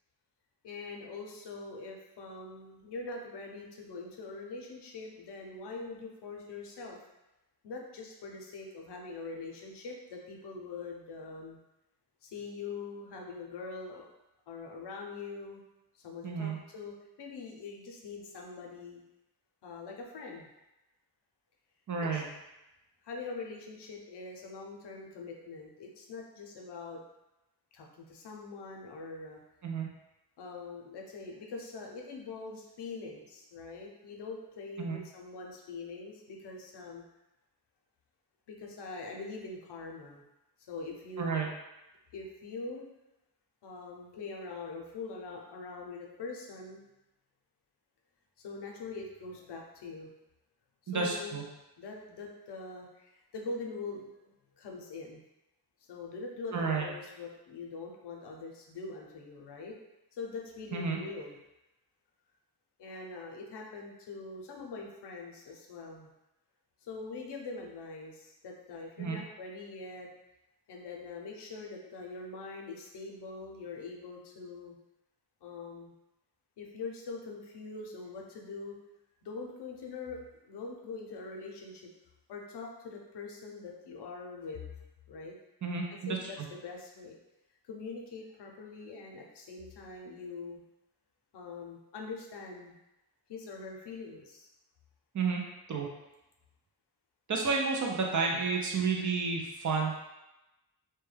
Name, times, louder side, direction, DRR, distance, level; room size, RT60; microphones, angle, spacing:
voice 1, 0.6-7.0 7.6-11.6 12.2-14.1 14.5-15.6 15.9-19.0 19.6-20.5 22.0-22.2 23.0-27.0 27.7-29.4 30.4-37.0 38.5-40.2 40.7-41.5 42.1-42.9 43.6-46.8 48.4-50.1 50.8-51.4 51.8-55.2 55.9-59.7 60.1-61.4 62.8-66.1 66.8-70.1 70.7-74.8 75.4-75.9 76.6-78.7 79.2-81.9 82.3-84.8 85.1-85.3 86.1-87.2 87.6-90.6 91.3-92.8 93.3-94.5, left 3 dB, 80° left, 0 dB, 0.6 m, -43 dB
voice 2, 16.2-16.6 21.9-22.3 29.6-29.9 34.8-35.0 41.2-41.5 50.9-51.4 56.5-56.9 60.7-61.0 69.0-69.2 85.6-86.2 95.1-95.4 95.7-95.9 97.3-100.0, right 4 dB, 50° right, 0 dB, 0.5 m, -31 dB
2.2 x 2.1 x 3.2 m, 0.95 s
wide cardioid pair, 135°, 40 cm